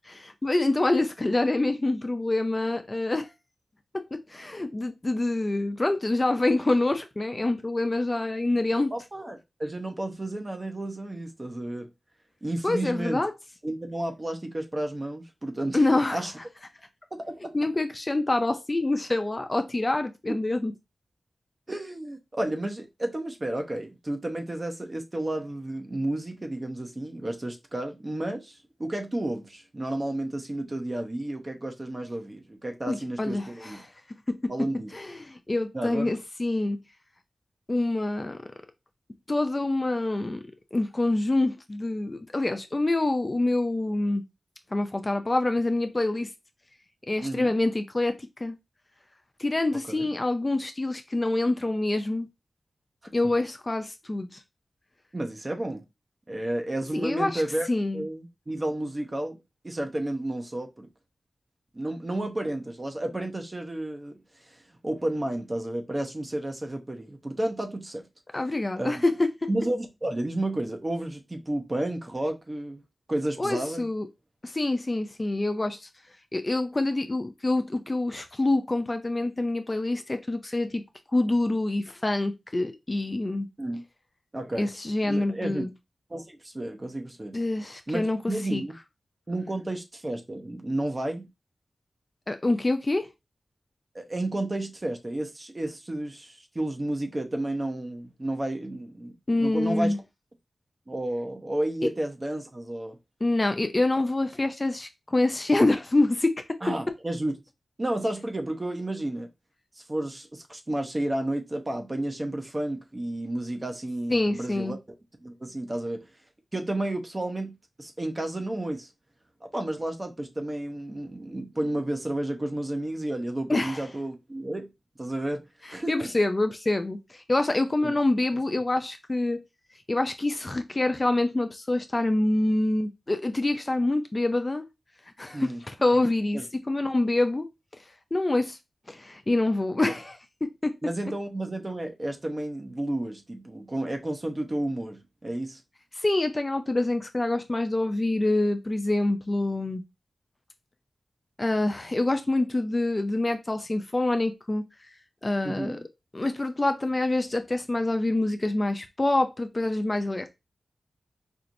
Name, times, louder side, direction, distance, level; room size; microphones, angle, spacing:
voice 1, 0.1-3.3 3.9-8.9 12.6-13.3 15.7-16.2 17.5-20.7 32.9-33.7 34.3-34.5 34.9-36.8 37.7-38.4 39.3-40.4 40.7-44.2 44.7-46.3 47.1-48.1 48.4-48.6 49.4-52.3 53.1-54.4 56.9-57.4 57.7-58.0 68.3-69.3 73.4-74.1 74.4-75.8 76.3-80.8 81.1-83.5 84.6-85.7 87.3-88.2 88.5-88.6 92.3-93.1 99.3-100.0 103.2-106.4 114.1-114.7 123.5-123.8 125.9-129.4 129.9-134.6 135.2-137.5 138.1-138.6 138.9-140.7 145.9-149.8 151.4-154.6 155.2-155.8 156.1-160.4, left 2 dB, 30° left, 0.4 m, -26 dB
voice 2, 8.9-11.9 12.4-13.2 13.6-15.8 16.1-16.3 17.1-17.5 20.3-20.4 21.7-33.8 34.5-34.9 35.7-36.2 47.2-47.5 49.9-50.1 55.1-55.8 56.3-57.7 57.9-59.4 59.6-60.9 61.7-64.2 64.4-64.5 64.8-68.0 68.8-69.0 69.5-72.8 73.1-73.8 83.6-83.8 84.3-84.7 85.0-85.6 86.1-87.4 87.9-88.0 88.3-88.7 89.3-91.3 93.9-99.9 100.9-103.0 106.6-107.4 107.8-109.3 109.8-114.8 115.2-116.1 116.5-118.9 119.4-124.7 125.0-126.1 127.8-127.9 135.3-135.6 136.3-136.5 140.8-145.6 155.4-155.8, right 1 dB, 30° right, 0.7 m, -31 dB
4.5 x 2.5 x 2.5 m
wide cardioid pair, 85°, 0 cm